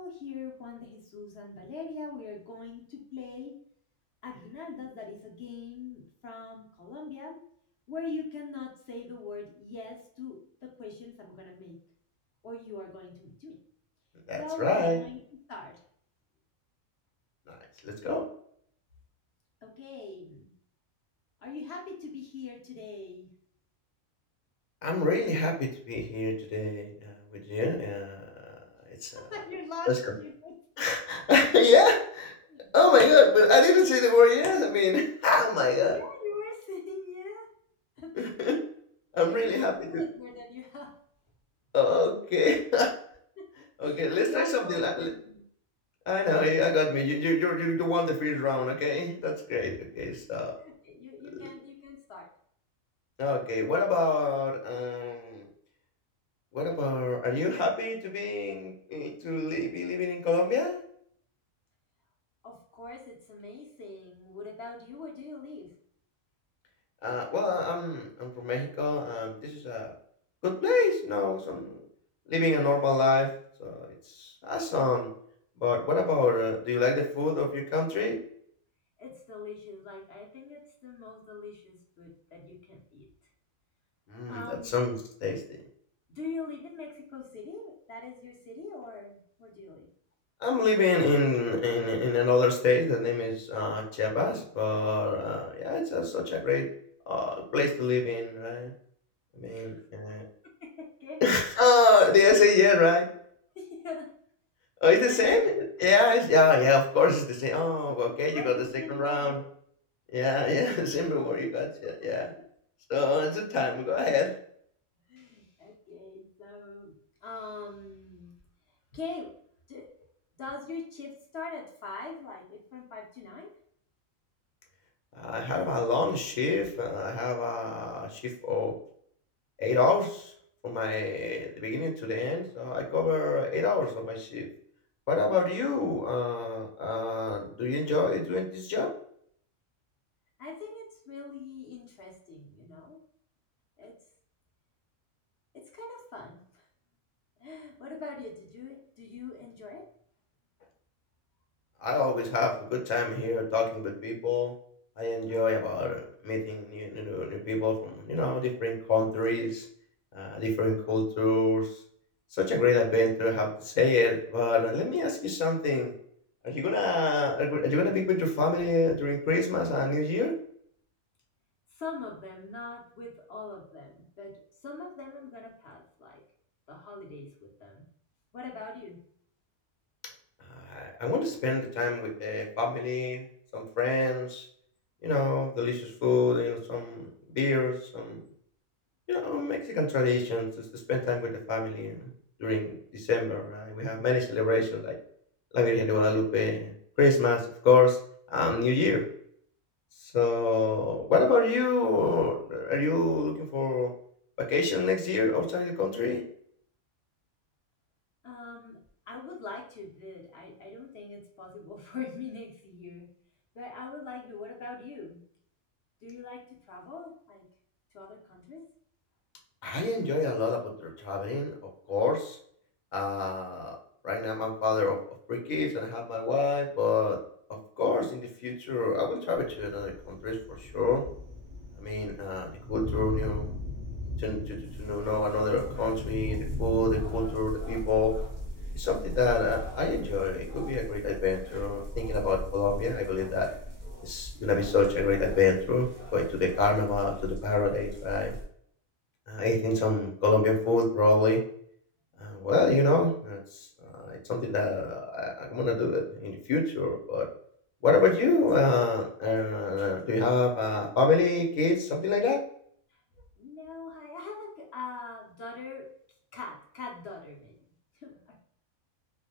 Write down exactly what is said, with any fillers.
Here, Juan de Jesus and Valeria, we are going to play Aguinaldas, that is a game from Colombia, where you cannot say the word yes to the questions I'm gonna make, or you are going to to me. That's So we are right. going to start. Nice. Let's go. Okay. Are you happy to be here today? I'm really happy to be here today uh, with you. Uh, it's uh, You're let's go. laughing. Yeah. Oh my god! But I didn't say the word yes. I mean, oh my Yeah, god. you were saying yeah. I'm You're really happy using to. it more than you have. Okay. Okay. Let's try One something like. point. I know. I got me. You you you you you won the first round. Okay. That's great. Okay. So. Okay, you you can you can start. Okay. What about um? What about? Are you happy to be in, to li- be living in Colombia? Of course, it's amazing. What about you? Where do you live? Uh, well, I'm I'm from Mexico. Um, this is a good place. You know, some living a normal life, so it's awesome. But what about? Uh, do you like the food of your country? It's delicious. Like I think it's the most delicious food that you can eat. Mm, that Um, sounds tasty. do you live in Mexico City? That is your city, or where do you live? I'm living in in, in another state. The name is uh, Chiapas, but uh, yeah, it's a, such a great uh, place to live in, right? I mean, uh, Okay. oh, did I say yeah, right? Yeah. Oh, it's the same? Yeah, it's, yeah, yeah, of course it's the same. Oh, okay, you got the second round. Yeah, yeah, same reward you got, yeah, yeah. So it's a time, go ahead. Okay. So, um, okay. D- does your shift start at five? Like it's from five to nine? I have a long shift, and I have a shift of eight hours from my the beginning to the end, so I cover eight hours of my shift. What about you? Uh, uh, do you enjoy doing this job? I think it's really interesting. You know, it's it's kind of fun. What about you? Did you do you enjoy it? I always have a good time here talking with people. I enjoy about uh, meeting new, new, new people from you know different countries, uh, different cultures. Such a great adventure, I have to say it. But uh, let me ask you something: Are you gonna are you gonna be with your family during Christmas and New Year? Some of them, not with all of them, but some of them I'm gonna pass like the holidays with them. What about you? Uh, I want to spend the time with the family, some friends. You know, delicious food. You know, some beers, some you know, Mexican traditions is to spend time with the family and during December, right? We have many celebrations like La Virgen de Guadalupe, Christmas, of course, and New Year. So, what about you? Are you looking for vacation next year outside the country? Um, I would like to, but I, I don't think it's possible for me next year. But I would like to. What about you? Do you like to travel, like to other countries? I enjoy a lot about the traveling, of course. Uh, right now, I'm father of, of three kids and I have my wife, but of course, in the future, I will travel to another countries for sure. I mean, uh, the culture, you know, to, to, to, to know know another country, the food, the culture, the people. It's something that uh, I enjoy. It could be a great adventure. Thinking about Colombia, I believe that it's gonna be such a great adventure. Going to the carnival, to the paradise, right? Uh, eating some Colombian food, probably. Uh, well, you know, it's uh, it's something that uh, I, I'm gonna do it in the future. But what about you? Uh, uh, do you have uh, family, kids, something like that? No, I I have a uh, daughter, cat, cat daughter maybe.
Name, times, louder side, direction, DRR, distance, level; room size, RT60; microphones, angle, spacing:
voice 1, 0.0-3.6 4.2-7.4 7.9-11.8 12.4-13.6 14.4-15.2 15.5-15.8 19.6-20.5 21.4-23.3 29.1-29.9 30.2-30.5 32.5-32.7 35.8-37.5 38.0-38.1 39.3-40.9 43.4-45.4 50.6-52.3 62.4-65.7 79.0-83.1 84.3-84.8 86.1-89.9 99.5-99.8 100.6-101.3 103.6-104.1 104.9-105.4 108.1-109.4 111.8-112.3 115.1-117.0 117.2-118.4 118.9-119.3 119.7-119.9 120.3-123.5 140.4-143.0 143.8-144.0 145.5-146.7 147.4-149.8 171.7-176.2 176.7-177.8 178.3-179.0 208.2-208.8 209.1-213.1 213.5-215.2 216.0-217.5 217.9-218.6 260.7-260.8 263.4-265.9 266.3-267.6 268.0-268.4, left 4 dB, 60° left, 0 dB, 0.8 m, -42 dB
voice 2, 14.3-15.0 17.5-17.6 17.8-18.2 24.8-28.3 29.0-29.1 29.9-30.1 30.8-32.3 32.7-36.0 38.1-38.6 39.1-40.0 41.7-42.9 43.8-45.1 46.1-50.5 53.2-55.5 56.5-60.8 67.0-69.9 70.4-71.8 72.3-73.3 73.6-73.8 74.2-75.1 75.6-78.2 84.1-85.4 90.4-96.7 97.1-98.7 99.4-100.2 101.2-103.1 104.8-105.5 105.8-108.6 108.9-109.4 110.1-112.3 112.9-114.3 125.2-128.2 128.5-128.7 129.6-130.3 130.6-134.5 135.1-138.9 151.8-154.5 155.0-159.7 160.1-161.7 162.3-165.9 166.4-170.3 180.7-183.3 183.5-184.4 185.0-187.0 187.4-188.2 189.1-192.1 192.4-195.0 195.5-196.7 197.0-198.0 198.3-199.0 200.1-203.9 204.5-206.2 219.6-221.5 221.9-222.4 222.9-223.8 224.0-225.0 225.3-227.2 227.8-231.0 231.8-233.5 234.2-238.1 238.7-243.5 244.0-248.3 249.3-251.4 252.2-253.4 254.0-257.3 257.8-262.4, left 3 dB, 75° left, 3 dB, 1.1 m, -26 dB
Thunder, 229.4-246.9, left 2 dB, 60° right, 0.5 m, -40 dB
sound 1, 234.6-248.4, equal, 15° left, 0.4 m, -40 dB
2.4 x 2.0 x 2.7 m, 0.62 s
omnidirectional pair, 1.5 m